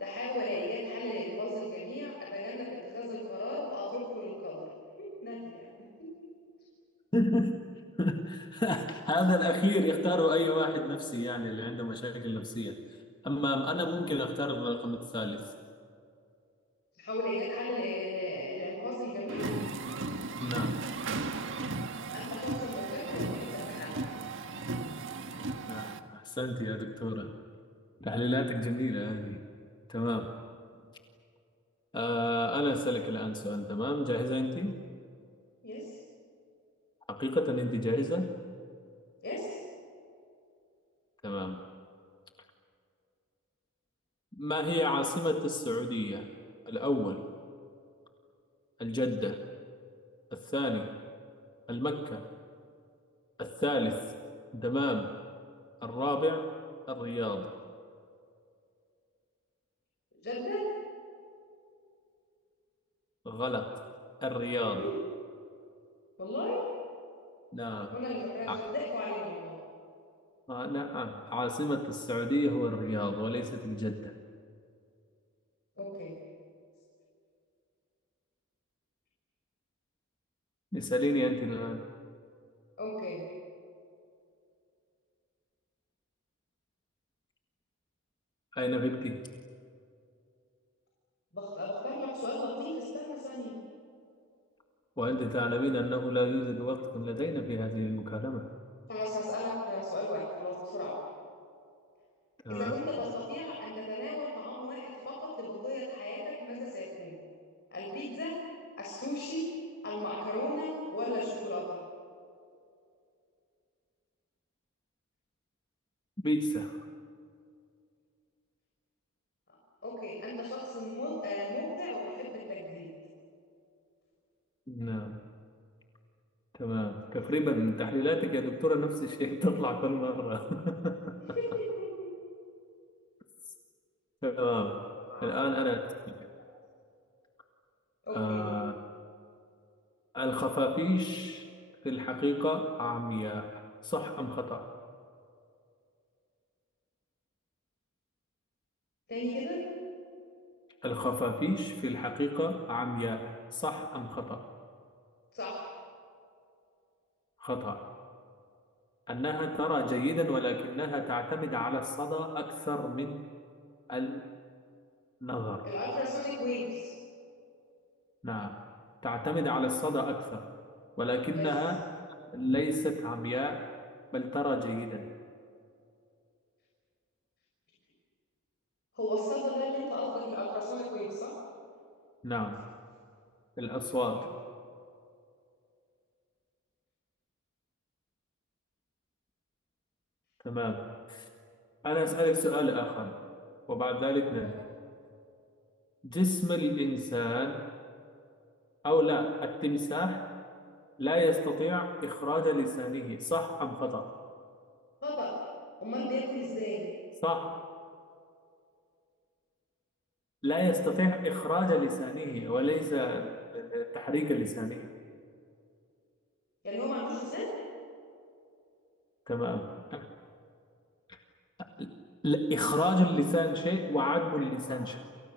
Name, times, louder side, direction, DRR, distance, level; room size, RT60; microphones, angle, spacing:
voice 1, 0.0-4.6 5.0-5.7 6.0-6.1 16.9-19.5 22.1-24.1 35.6-36.0 39.2-39.6 60.2-60.7 64.7-65.0 66.2-66.7 67.9-69.6 75.8-76.2 82.8-83.2 91.3-93.6 98.9-101.0 102.5-107.2 107.7-108.4 108.8-109.5 109.8-111.8 119.8-122.9 131.4-132.1 135.0-135.3 138.1-138.5 149.1-149.6 155.3-155.7 165.6-166.9 171.3-171.5 178.9-181.3 184.2-184.3 205.0-205.4 205.8-206.9 216.6-217.5 224.4-224.8, left 1 dB, 50° left, -1 dB, 5.9 m, -35 dB
voice 2, 7.1-7.6 8.0-12.8 13.2-15.4 20.4-20.8 25.7-27.3 28.0-29.4 29.9-30.3 31.9-34.8 37.1-38.4 41.2-41.6 44.4-46.3 46.7-47.2 48.8-49.4 50.3-50.9 51.7-52.2 53.4-54.0 54.5-55.1 55.8-56.5 56.9-57.5 63.3-63.7 64.2-64.8 67.5-68.0 68.5-68.6 70.5-74.1 80.7-81.8 88.5-89.2 95.0-98.5 102.5-102.8 116.2-116.8 124.7-125.2 126.6-131.1 134.2-134.8 135.2-135.8 138.1-138.8 140.1-141.5 141.8-144.7 150.8-154.4 157.4-157.8 159.1-163.2 163.9-164.3 165.2-165.7 168.2-168.6 169.0-170.5 171.0-171.8 172.3-173.7 174.1-175.1 182.2-182.6 183.6-184.3 190.4-190.8 191.1-191.3 191.8-193.1 193.7-194.6 196.0-197.6 198.8-200.2 201.0-204.1 207.2-207.6 210.4-214.9 219.3-220.1 221.1-221.2 221.8-221.9 222.2-225.0, left 1 dB, 20° left, 3 dB, 1.8 m, -31 dB
sound 1, 19.3-26.0, right 3 dB, 60° right, 1.6 m, -36 dB
30.0 x 28.5 x 6.6 m, 2.4 s
head